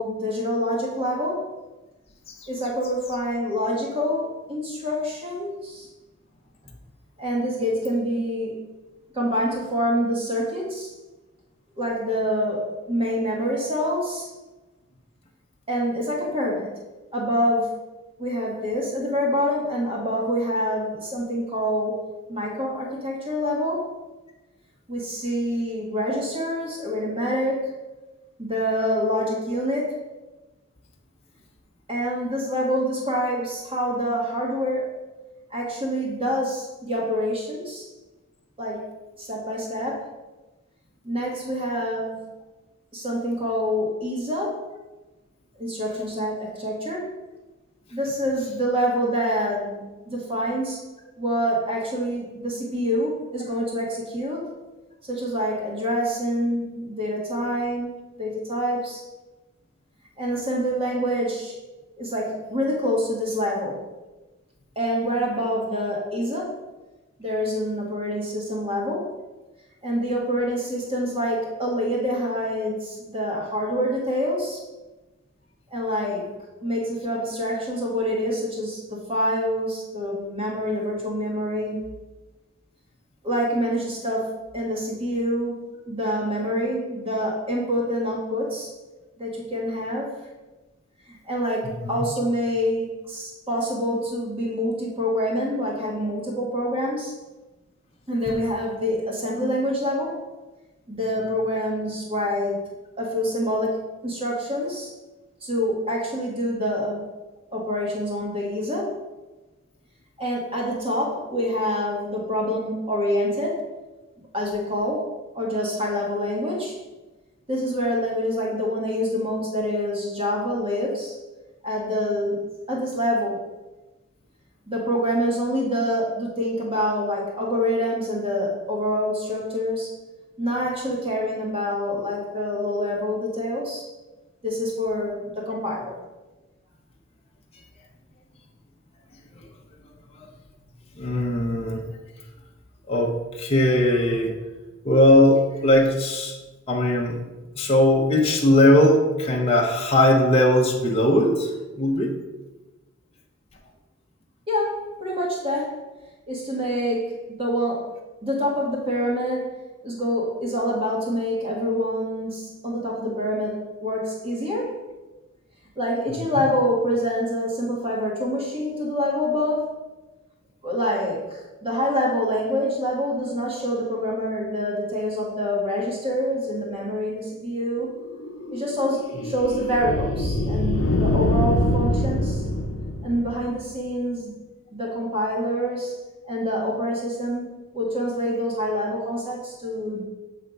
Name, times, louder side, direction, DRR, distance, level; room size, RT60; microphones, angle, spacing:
voice 1, 0.0-1.4 2.5-5.9 7.2-8.6 9.1-10.9 11.8-14.3 15.7-16.7 17.1-17.7 18.2-22.0 22.3-23.9 24.9-27.7 28.4-29.9 31.9-34.9 35.5-37.9 38.6-38.9 39.2-40.1 41.0-42.2 42.9-44.6 45.6-47.0 47.9-50.9 51.2-54.5 55.0-59.0 60.2-61.5 62.0-63.8 64.7-66.5 67.2-69.1 69.8-74.6 75.7-76.3 76.6-81.8 83.2-85.6 85.9-88.7 89.2-90.1 91.1-97.1 98.1-100.2 100.9-102.6 103.0-104.9 105.4-107.1 107.5-108.9 110.2-113.6 114.3-115.1 115.3-116.8 117.5-121.2 121.6-122.4 122.7-123.4 124.7-129.9 130.4-133.9 134.4-136.0 154.5-155.8 156.3-157.9 158.2-164.7 165.7-169.7 170.6-177.9 178.5-182.4 183.0-184.4 184.7-186.0 186.3-190.1, equal, 30° right, -2 dB, 1.7 m, -26 dB
voice 2, 141.0-141.8 142.9-144.3 144.8-146.4 146.7-147.2 147.5-152.1, left 1 dB, 30° left, -1 dB, 0.8 m, -19 dB
sound 1, 178.0-183.6, left 1 dB, 75° left, 0.6 m, -24 dB
7.4 x 3.3 x 5.2 m, 1.1 s
head